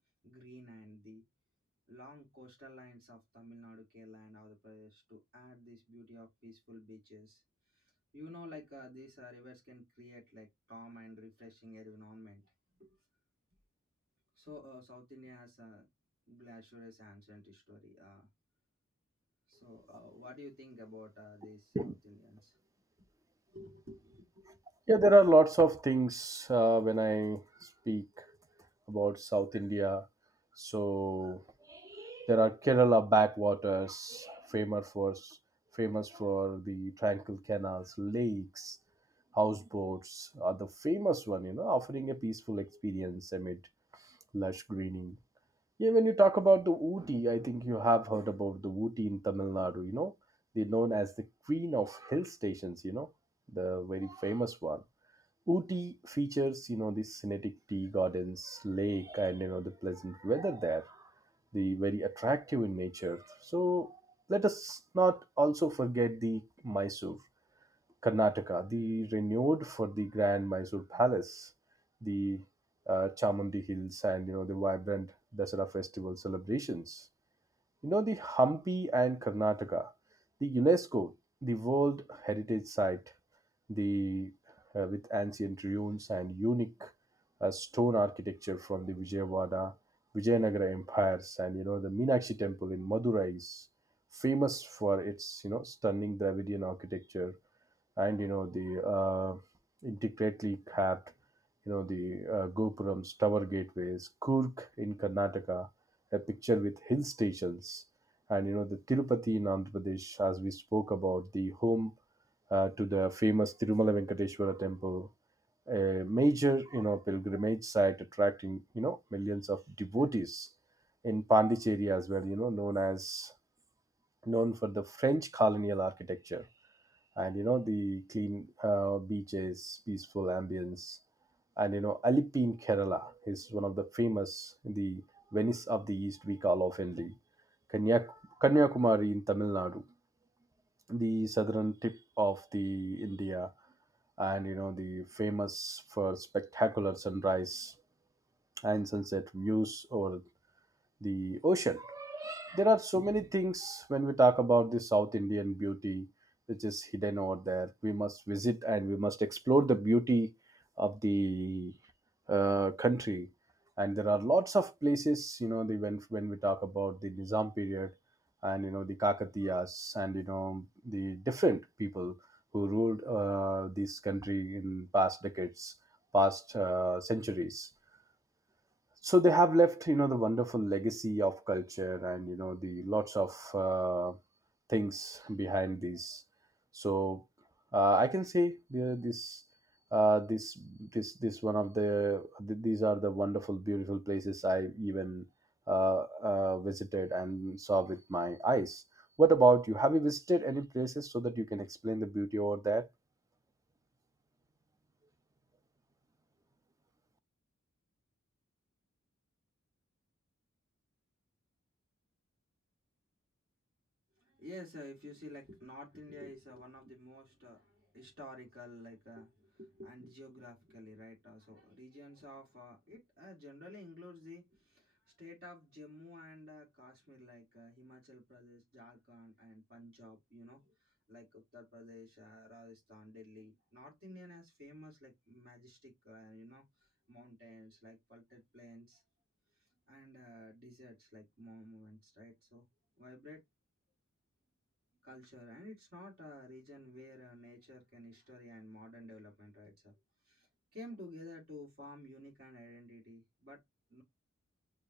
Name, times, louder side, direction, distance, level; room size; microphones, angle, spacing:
voice 1, 0.2-1.2 1.9-7.4 7.7-12.5 12.8-13.0 14.4-15.9 16.3-18.3 19.5-22.6 23.5-24.6 214.2-239.0 239.6-242.6 243.0-243.4 244.9-249.9 250.2-253.6 253.9-254.0, left 1 dB, 45° right, 1.7 m, -53 dB
voice 2, 24.9-28.3 28.9-30.1 30.6-35.4 35.7-38.8 39.3-43.6 44.3-45.2 45.8-50.1 50.5-53.1 53.5-54.8 55.5-61.0 61.5-64.0 64.3-67.2 68.0-71.5 72.0-72.4 72.9-77.1 77.8-79.9 80.4-81.1 81.4-83.0 83.7-84.3 84.7-86.9 87.4-89.7 90.1-93.6 94.1-97.4 98.0-99.4 99.8-101.0 101.7-105.7 106.1-107.8 108.3-111.9 112.5-115.1 115.7-120.5 121.0-123.3 124.2-126.4 127.2-131.0 131.6-135.0 135.3-137.1 137.7-139.8 140.9-143.5 144.2-147.7 148.6-150.2 151.0-156.1 156.5-160.3 160.8-161.7 162.3-163.3 163.8-167.9 168.4-172.1 172.5-175.7 176.1-177.7 179.0-184.2 184.7-186.2 186.7-187.2 187.7-189.4 189.9-195.3 195.7-198.8 199.2-202.9, right 2 dB, 15° right, 0.4 m, -31 dB
6.8 x 2.4 x 2.6 m
head